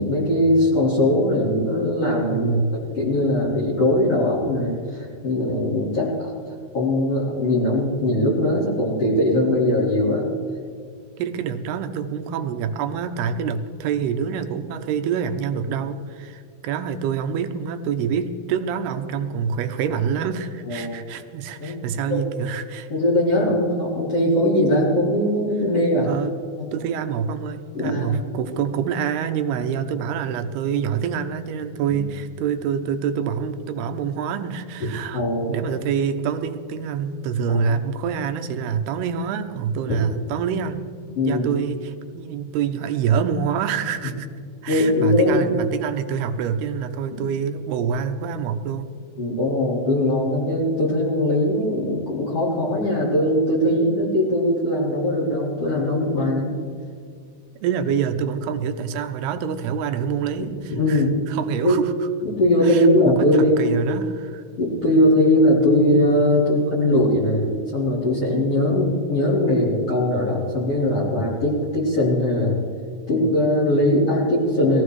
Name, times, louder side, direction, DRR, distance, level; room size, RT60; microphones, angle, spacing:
voice 1, 0.0-2.5 2.9-6.3 6.7-10.2 20.7-21.0 21.6-21.8 22.1-22.2 22.9-26.1 26.6-26.7 27.7-28.1 31.9-32.0 35.1-35.5 37.5-37.8 41.2-41.5 44.7-45.4 49.2-56.6 60.7-61.1 61.6-61.8 62.4-63.6 64.6-67.4 67.7-72.6 73.1-74.8, left 1 dB, 40° left, -7 dB, 4.4 m, -20 dB
voice 2, 2.3-2.8 11.2-22.9 26.0-26.4 26.7-40.9 41.2-44.3 44.6-48.9 56.5-56.6 57.6-61.9 62.6-64.4, right 7 dB, 80° right, 8 dB, 2.6 m, -26 dB
21.5 x 15.5 x 3.2 m, 2.2 s
omnidirectional pair, 4.8 m